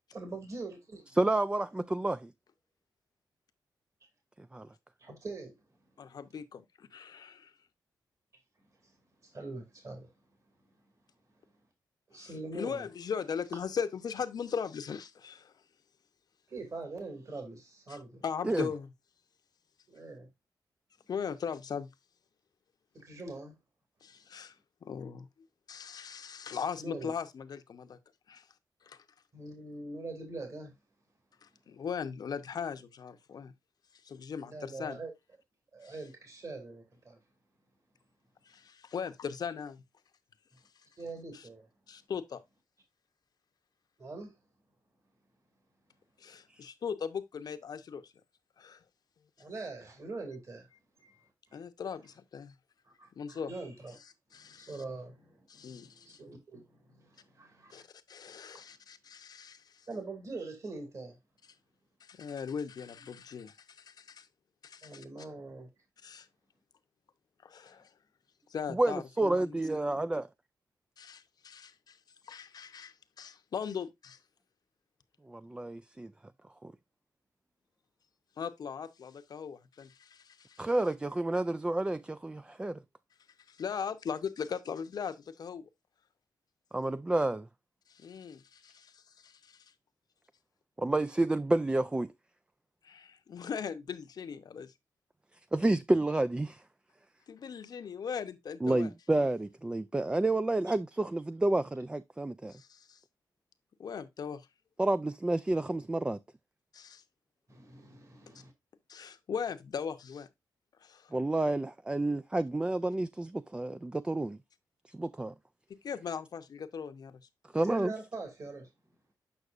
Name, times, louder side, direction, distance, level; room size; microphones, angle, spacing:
voice 1, 0.1-1.2 5.0-5.5 8.8-10.1 12.1-12.9 16.5-18.2 19.9-20.3 23.0-23.5 26.8-27.1 29.3-30.7 34.4-35.1 35.7-37.2 41.0-41.6 44.0-44.3 49.4-50.7 51.0-51.1 52.8-54.0 54.3-57.8 58.2-58.4 59.9-61.2 64.8-65.7 107.5-108.5 117.6-118.7, right 3 dB, 40° right, 2.4 m, -43 dB
voice 2, 1.2-2.2 4.5-4.7 18.4-18.7 46.6-46.7 68.7-70.3 75.3-76.1 76.6-76.7 80.6-82.8 86.7-87.5 90.8-92.1 95.5-96.6 98.6-102.5 104.8-106.2 111.1-114.4 114.9-115.3 117.5-117.9, right 2 dB, 10° right, 0.3 m, -30 dB
voice 3, 6.0-6.6 6.9-7.5 12.1-15.5 17.9-18.0 18.2-18.9 21.1-21.9 24.0-24.5 24.8-25.3 25.7-28.0 28.3-28.5 28.8-29.0 31.4-33.5 34.0-35.0 35.8-35.9 38.4-39.8 41.3-41.5 41.9-42.4 46.2-48.1 48.6-48.8 51.0-51.2 51.5-52.5 53.2-53.5 54.3-54.8 55.5-56.2 57.7-59.9 62.0-64.3 64.6-65.0 66.0-66.3 67.4-67.9 68.5-69.6 71.0-72.0 72.2-74.2 78.4-80.7 83.5-85.7 87.9-89.6 92.8-94.7 97.3-98.9 102.5-103.0 103.8-104.5 106.7-107.0 108.9-110.3 110.8-111.2 115.8-117.2, left 6 dB, 55° left, 0.9 m, -39 dB
8.1 x 5.9 x 2.5 m
cardioid pair, 105°, 8 cm